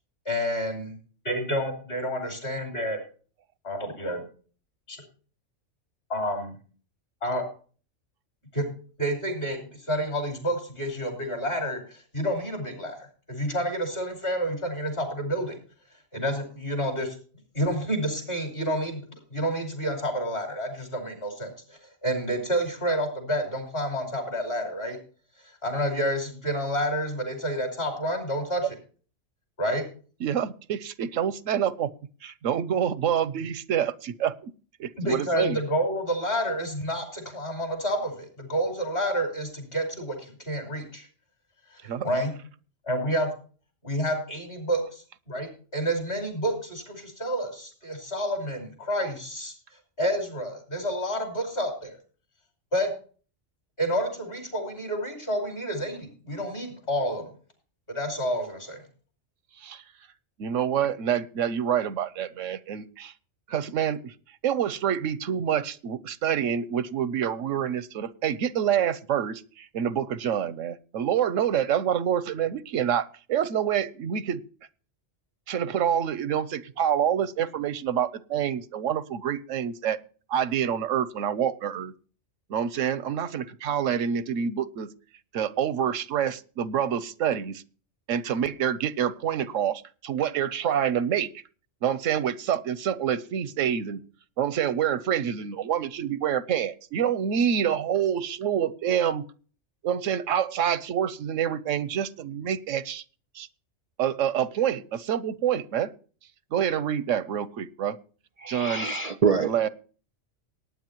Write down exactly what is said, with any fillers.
and they don't they don't understand that. I hope you have. Um, uh, they think that studying all these books gives you a bigger ladder. You don't need a big ladder. If you're trying to get a ceiling fan or you're trying to get on top of the building, it doesn't. You know, there's you don't need the same. You don't need you don't need to be on top of the ladder. That just don't make no sense. And they tell you right off the bat, don't climb on top of that ladder, right? I don't know if you ever been on ladders, but they tell you that top run, don't touch it, right? Yeah, they say don't stand up on, don't go above these steps. Yeah, because the goal of the ladder is not to climb on the top of it. The goal of the ladder is to get to what you can't reach, yeah. Right? And we have we have eighty books, right? And there's many books the scriptures tell us. There's Solomon, Christ, Ezra. There's a lot of books out there, but in order to reach what we need to reach, all we need is eighty. We don't need all of them. But that's all I was gonna say. You know what? Now, now you're right about that, man. And because, man, it would straight be too much studying, which would be a ruinous to the. Hey, get the last verse in the book of John, man. The Lord know that. That's why the Lord said, man, we cannot. There's no way we could trying to put all the, you know what I'm saying, compile all this information about the things, the wonderful, great things that I did on the earth when I walked the earth. You know what I'm saying? I'm not going to compile that into these books to overstress the brothers' studies and to make their get their point across to what they're trying to make. You know what I'm saying? With something simple as feast days and, you know what I'm saying, wearing fringes and a woman shouldn't be wearing pants. You don't need a whole slew of them, you know what I'm saying, outside sources and everything just to make that sh- a, a, a point, a simple point, man. Go ahead and read that real quick, bro. John, right.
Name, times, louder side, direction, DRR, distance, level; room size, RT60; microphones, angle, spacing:
voice 1, 0.3-0.9 1.2-3.0 3.6-4.2 4.9-5.0 6.1-6.5 7.2-7.4 8.5-8.7 9.0-9.6 9.9-13.0 13.3-15.6 16.1-17.2 17.5-19.0 19.3-25.0 25.6-28.7 29.6-29.8 35.0-41.1 42.0-42.3 42.9-43.3 43.8-49.5 50.0-52.0 52.7-52.9 53.8-57.3 57.9-58.8, equal, 50° left, 5 dB, 5.7 m, -29 dB
voice 2, 30.2-31.9 32.2-34.5 34.8-35.6 41.8-42.1 59.6-59.8 60.4-63.1 63.5-64.1 64.4-74.4 75.5-80.0 80.3-81.9 82.5-84.9 85.3-87.6 88.1-91.3 91.8-94.0 94.4-99.2 99.8-103.0 103.3-103.5 104.0-105.9 106.5-108.0 108.5-108.9 109.4-109.7, right 9 dB, 85° right, 17 dB, 1.1 m, -27 dB
voice 3, 108.4-109.7, right 5 dB, 45° right, 12 dB, 0.5 m, -26 dB
18.5 x 9.9 x 3.0 m, 0.40 s
omnidirectional pair, 1.3 m